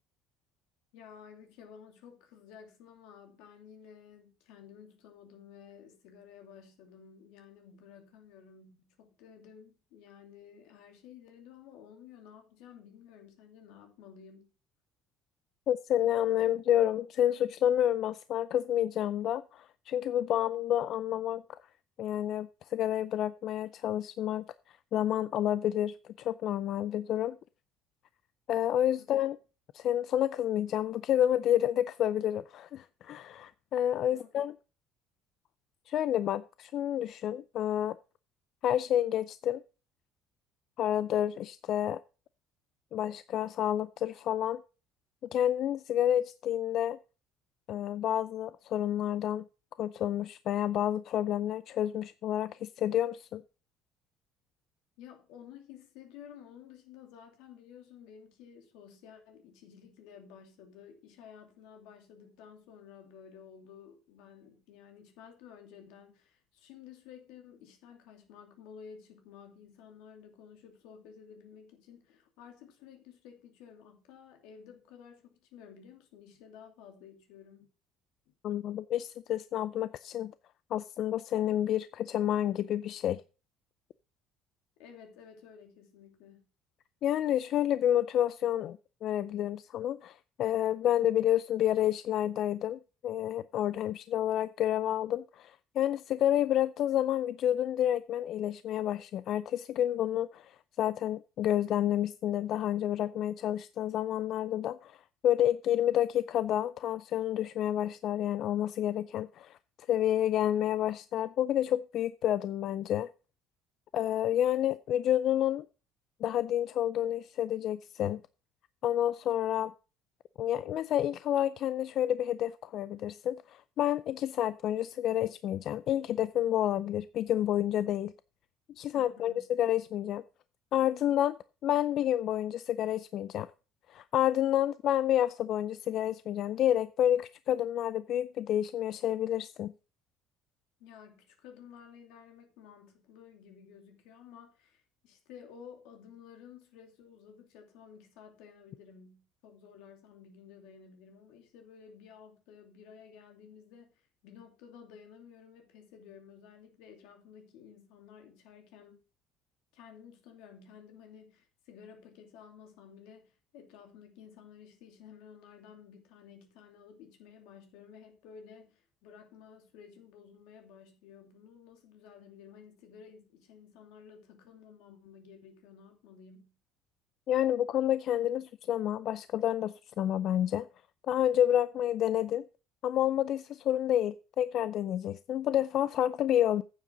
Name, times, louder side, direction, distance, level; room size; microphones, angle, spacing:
voice 1, 0.9-14.5 29.0-29.1 33.4-33.5 34.0-34.3 55.0-77.7 78.3-78.4 84.8-86.5 128.9-129.4 140.8-159.0 159.7-176.6, left 7 dB, 85° left, 2.6 m, -53 dB
voice 2, 15.7-21.4 22.0-24.4 24.9-27.4 28.5-29.4 29.7-34.5 35.9-38.0 38.6-39.6 40.8-42.0 42.9-44.6 45.3-47.0 47.7-49.4 49.8-53.4 78.4-80.3 80.7-83.2 87.0-105.0 105.2-109.6 109.9-113.1 113.9-115.6 116.2-118.2 118.8-119.7 120.4-128.1 128.8-130.2 130.7-131.4 131.6-133.5 133.9-139.7 177.3-180.7 181.0-182.4 182.8-186.6, left 11 dB, 55° left, 0.4 m, -29 dB
9.3 x 7.4 x 5.0 m
cardioid pair, 120°, 0 cm